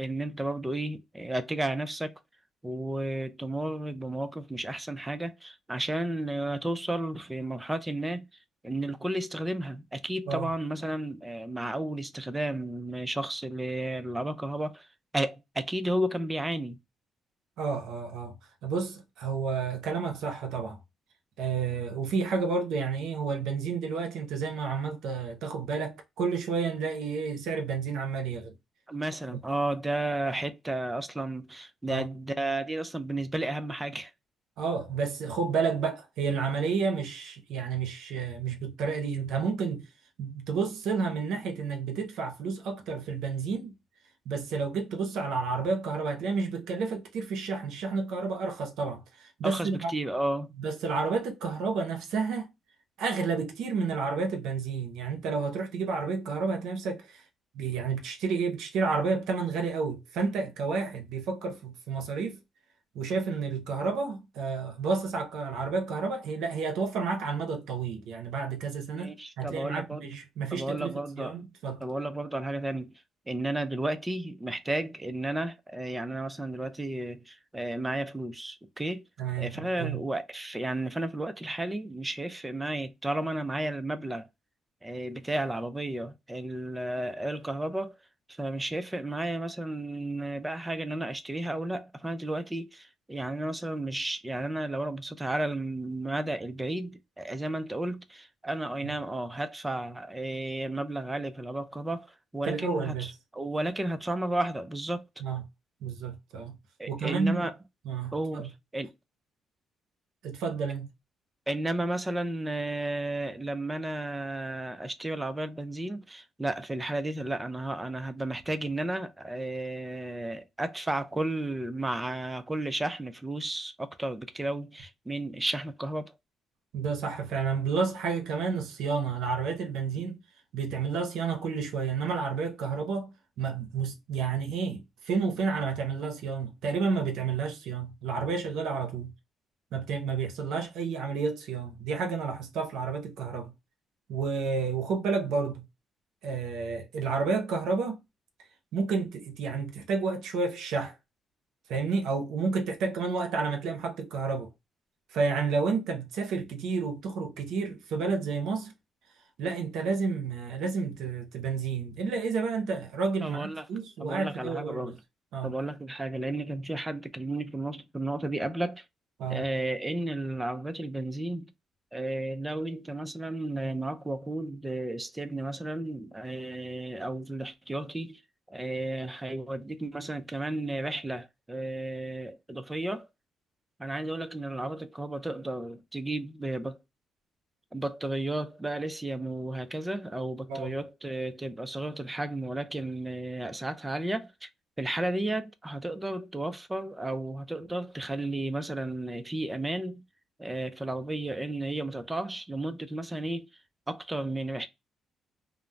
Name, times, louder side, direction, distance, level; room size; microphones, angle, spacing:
voice 1, 0.0-2.2 2.6-8.3 8.6-14.9 15.1-16.8 28.9-34.1 49.4-50.5 68.9-70.1 70.5-71.3 71.8-72.9 73.3-79.0 79.4-84.3 84.8-88.0 88.4-105.0 106.8-107.5 108.1-108.9 111.5-126.1 163.2-163.7 164.0-165.0 165.4-168.8 169.3-171.5 171.9-178.2 178.5-183.1 183.8-186.8 187.7-194.5 194.8-200.0 200.4-203.5 203.9-204.7, right 1 dB, 15° right, 0.4 m, -33 dB
voice 2, 17.6-18.4 18.6-20.8 21.4-28.5 29.3-29.4 31.9-32.1 34.6-39.9 40.2-43.7 44.3-49.9 50.6-52.5 53.0-57.2 57.5-62.4 62.9-71.8 79.2-80.0 98.8-98.9 102.4-103.1 105.2-105.4 105.8-106.6 106.9-107.5 107.9-108.5 110.2-110.9 126.7-130.2 130.5-139.1 139.7-143.5 144.1-145.7 146.2-148.0 148.7-150.9 151.7-154.5 155.1-158.7 159.4-164.9 165.3-165.5 169.2-169.4 190.5-190.7, right 5 dB, 85° right, 0.6 m, -31 dB
2.4 x 2.0 x 3.1 m
cardioid pair, 90°, 0 cm